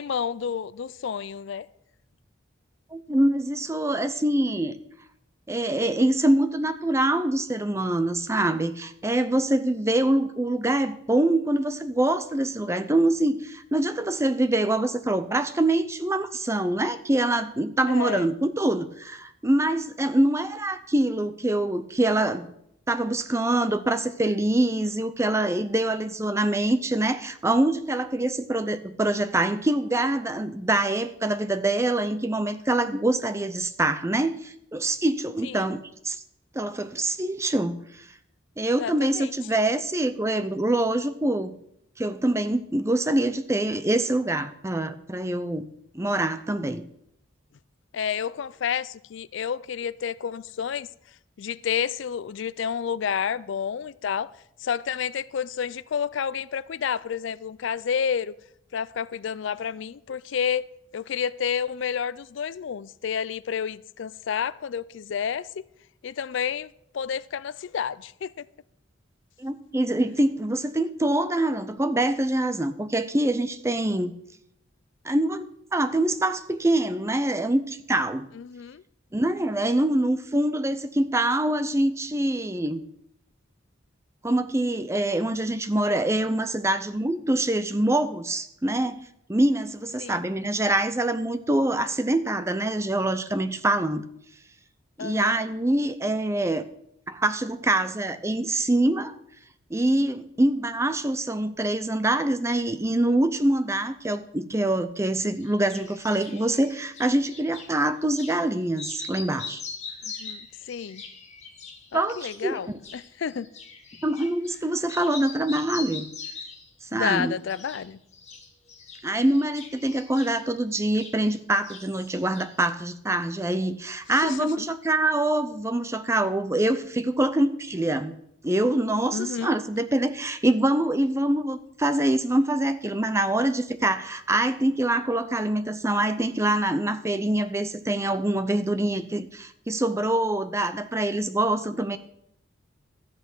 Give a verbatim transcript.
mão do, do sonho, né? Mas isso, assim, é, é- isso é muito natural do ser humano, sabe? É você viver, o, o lugar é bom quando você gosta desse lugar. Então, assim, não adianta você viver, igual você falou, praticamente uma mansão, né? Que ela estava É, morando com tudo. Mas é, não era aquilo que, eu, que ela estava buscando para ser feliz e o que ela idealizou na mente, né? Aonde que ela queria se prode- projetar, em que lugar da, da época da vida dela, em que momento que ela gostaria de estar, né? No sítio. Então, sim, ela foi para o sítio. Eu também, se eu exatamente. tivesse, é, lógico que eu também gostaria de ter esse lugar para eu morar também. É, eu confesso que eu queria ter condições de ter esse, lu- de ter um lugar bom e tal, só que também ter condições de colocar alguém para cuidar, por exemplo, um caseiro para ficar cuidando lá para mim, porque eu queria ter o melhor dos dois mundos, ter ali para eu ir descansar quando eu quisesse e também poder ficar na cidade. E, e tem- você tem toda a razão, está coberta de razão, porque aqui a gente tem, ah, não vou falar, tem um espaço pequeno, né? É um quintal, Uhum. né? Aí no, no fundo desse quintal a gente, como aqui é, onde a gente mora é uma cidade muito cheia de morros, né? Minas, você sabe, Sim. Minas Gerais ela é muito acidentada, né? Geologicamente falando. E Aham. aí é, a parte da casa é em cima e embaixo são três andares, né? E, e no último andar, que é, o, que, é o, que é esse lugarzinho que eu falei com você, a gente cria patos e galinhas lá embaixo. Uhum. Sim. Olha Só que que legal. também isso que você falou dá trabalho, Dá, dá sabe? trabalho. Aí meu marido que tem que acordar todo dia e prende pato de noite e guarda pato de tarde. Aí, ah, vamos chocar ovo, vamos chocar ovo. Eu fico colocando pilha. Eu, nossa senhora, Uhum. se depender. E vamos, e vamos fazer isso, vamos fazer aquilo. Mas na hora de ficar, ai, tem que ir lá colocar alimentação, ai, tem que ir lá na, na feirinha ver se tem alguma verdurinha que, que sobrou, dá, dá para eles gostam também.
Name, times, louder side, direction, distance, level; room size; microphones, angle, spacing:
voice 1, 0.0-1.7 17.9-18.3 35.4-35.7 38.7-39.3 47.9-50.9 51.4-54.3 54.6-58.4 58.7-60.6 60.9-65.7 66.0-68.5 78.3-78.8 90.0-90.3 95.0-95.4 110.0-111.0 111.9-113.5 116.9-118.0 124.1-124.7 129.1-129.5, left 7 dB, 70° left, 0.4 m, -30 dB
voice 2, 2.9-4.8 5.5-22.5 22.9-36.2 36.5-38.0 38.6-41.6 42.0-45.7 45.9-46.8 69.4-74.1 75.0-78.3 79.1-82.8 84.2-89.0 89.3-94.0 95.0-96.6 97.1-99.1 99.7-109.6 111.9-112.8 114.0-116.1 116.9-117.3 119.0-128.1 128.4-142.0, right 1 dB, 15° right, 0.6 m, -25 dB
sound 1, 105.4-107.7 108.1-108.4 108.7-114.6 114.9-116.7 117.0-117.8 118.1-121.4 121.6-122.7, left 5 dB, 35° left, 1.8 m, -42 dB
13.0 x 8.0 x 6.1 m
head